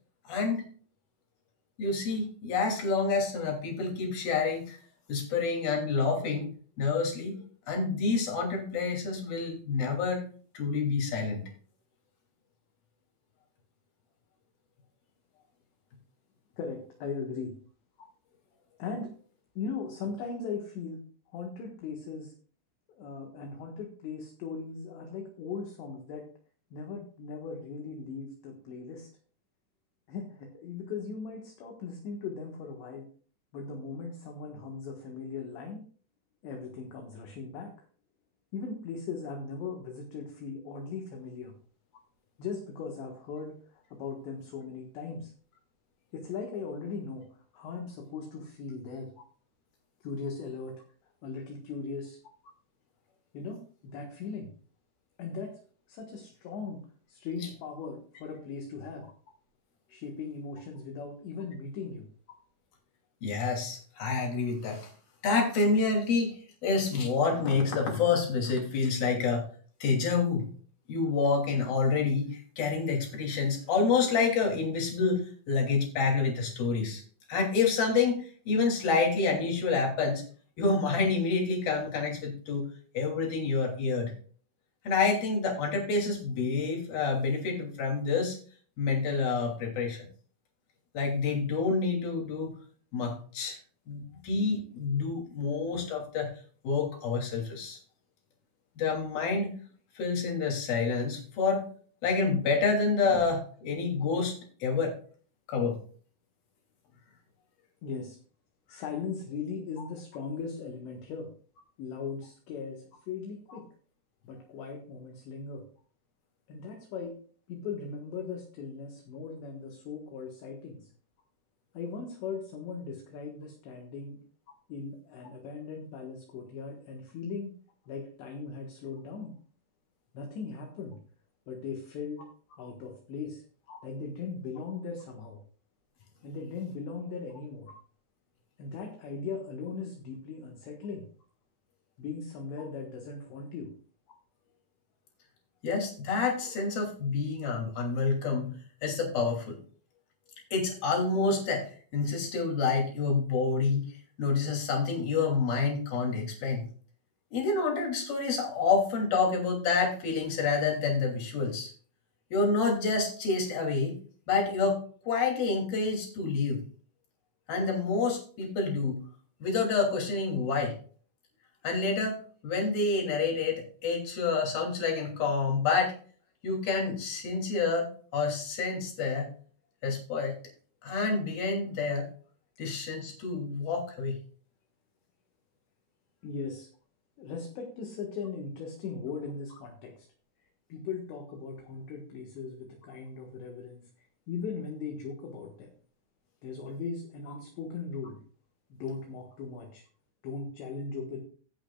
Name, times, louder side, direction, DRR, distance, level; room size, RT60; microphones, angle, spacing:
voice 1, 0.3-0.6 1.8-4.8 5.1-7.3 7.7-10.3 10.5-11.4 63.2-64.9 65.2-69.4 69.8-70.4 70.9-77.0 77.3-80.2 80.6-82.7 82.9-84.1 84.8-88.4 88.8-90.1 90.9-92.5 92.9-93.6 93.9-96.3 96.6-97.8 98.8-99.5 100.0-101.6 102.0-104.4 104.6-104.9 105.5-105.8 113.5-113.6 133.7-133.8 145.6-148.5 148.8-149.6 150.5-153.9 154.2-156.6 157.3-161.7 162.3-163.9 164.3-164.8 165.1-166.6 167.5-169.0 169.4-170.7 171.6-172.2 172.4-175.9 176.4-179.3 179.8-180.4 180.8-182.1 182.6-184.2, left 4 dB, 50° left, 0 dB, 4.3 m, -28 dB
voice 2, 16.6-17.6 18.8-19.1 19.6-21.0 21.3-22.3 23.0-26.3 26.7-29.1 30.1-33.1 33.5-35.8 36.4-37.7 38.5-41.6 42.4-43.5 43.9-45.3 46.1-47.3 47.5-49.1 50.0-50.8 51.2-52.2 53.3-54.5 55.2-55.6 55.9-56.8 57.1-59.1 59.9-62.1 107.8-108.2 108.7-111.3 111.8-113.7 114.2-115.7 116.5-117.2 117.5-120.9 121.7-124.2 124.7-127.6 127.9-129.3 130.1-131.0 131.5-132.3 132.6-133.4 133.8-135.4 136.2-137.7 138.6-141.1 142.0-143.7 186.2-186.7 187.2-190.1 190.7-193.8 194.3-195.7 196.4-198.2 198.7-199.8 200.2-201.2, left 5 dB, 65° left, 1 dB, 3.5 m, -38 dB
17.0 x 8.8 x 2.4 m, 0.43 s
omnidirectional pair, 5.8 m